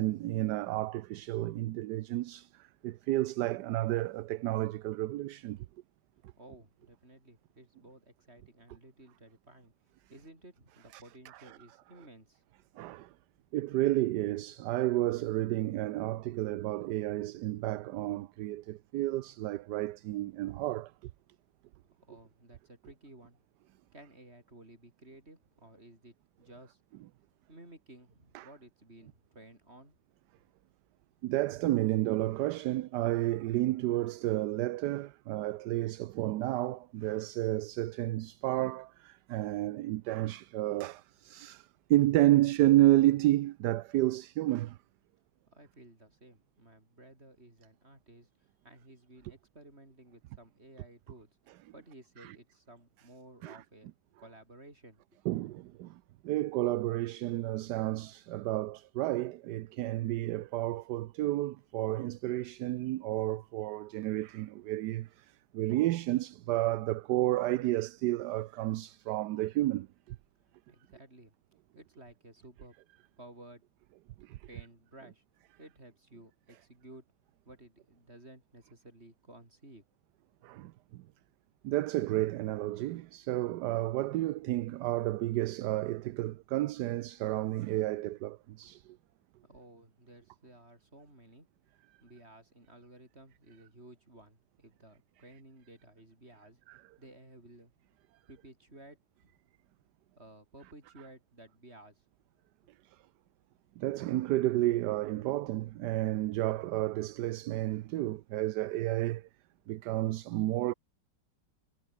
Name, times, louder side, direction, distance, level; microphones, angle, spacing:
voice 1, 0.0-5.6 10.9-11.0 12.8-13.1 13.5-20.9 28.3-28.5 31.2-44.8 52.2-52.3 53.4-53.6 55.3-65.3 65.5-70.2 74.2-74.4 80.4-80.7 81.6-89.0 96.7-96.8 102.9-103.0 103.8-109.3 109.7-110.7, right 16 dB, 75° right, 1.2 m, -31 dB
voice 2, 6.4-9.7 10.1-12.4 22.0-23.4 23.9-26.8 27.5-30.0 45.5-53.9 54.2-55.2 70.7-71.3 71.7-72.8 73.2-73.6 74.5-75.2 75.6-77.0 77.5-79.9 89.4-91.5 92.0-97.7 98.3-99.3 100.2-102.0, right 1 dB, 35° right, 7.1 m, -55 dB
omnidirectional pair, 1.9 m